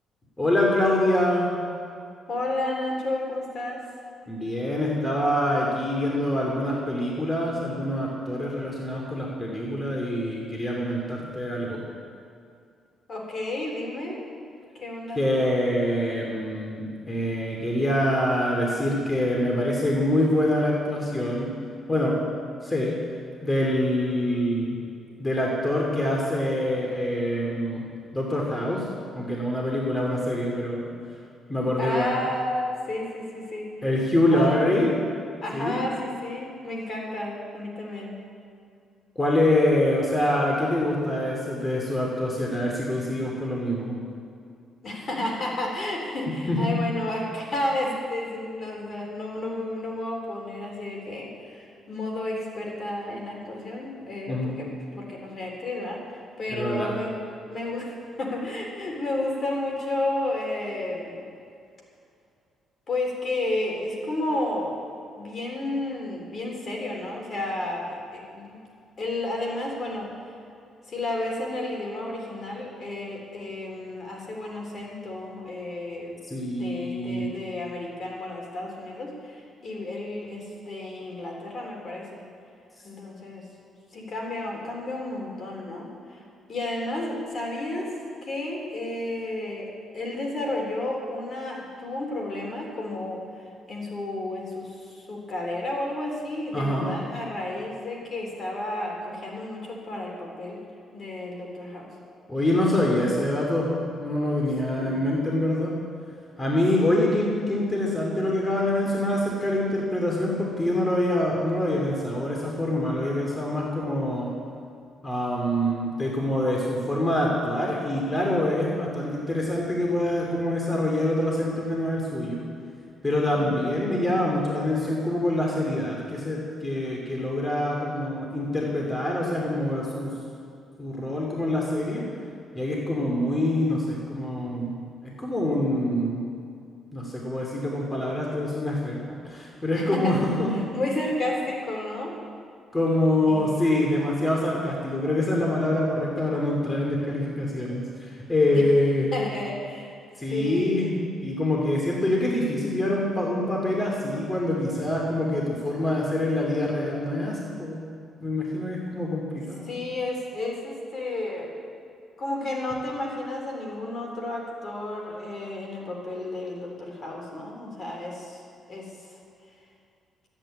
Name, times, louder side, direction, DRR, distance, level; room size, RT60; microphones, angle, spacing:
voice 1, 0.4-1.5 4.3-11.8 15.1-21.5 21.9-22.2 22.6-23.0 23.4-24.8 25.2-27.9 28.1-28.8 29.1-30.8 31.5-32.1 33.8-34.9 35.5-35.8 39.2-44.0 46.5-46.7 54.3-54.6 56.5-56.9 76.3-77.3 96.5-96.9 102.3-103.7 104.0-105.7 106.4-114.3 115.0-122.4 123.0-130.1 130.8-132.0 132.5-136.3 136.9-140.5 142.7-149.1 150.2-157.8 158.2-159.7, left 1 dB, 20° left, -2 dB, 2.7 m, -25 dB
voice 2, 2.3-3.8 13.1-14.2 14.7-15.2 31.8-33.7 34.3-34.7 35.4-38.3 44.8-54.7 55.0-57.2 57.5-61.3 62.9-64.8 65.2-68.6 69.0-70.1 70.9-76.2 76.5-82.2 82.8-83.5 83.9-88.0 88.2-93.3 93.7-100.6 100.9-101.9 104.8-105.1 106.8-107.1 123.3-124.0 139.7-140.2 140.7-142.1 143.2-143.6 148.5-148.6 149.1-150.0 150.3-150.8 159.7-161.5 162.2-168.4 168.7-168.9, left 1 dB, 45° left, 0 dB, 3.8 m, -32 dB
14.0 x 9.0 x 8.9 m, 2.4 s
cardioid pair, 90°, 0 cm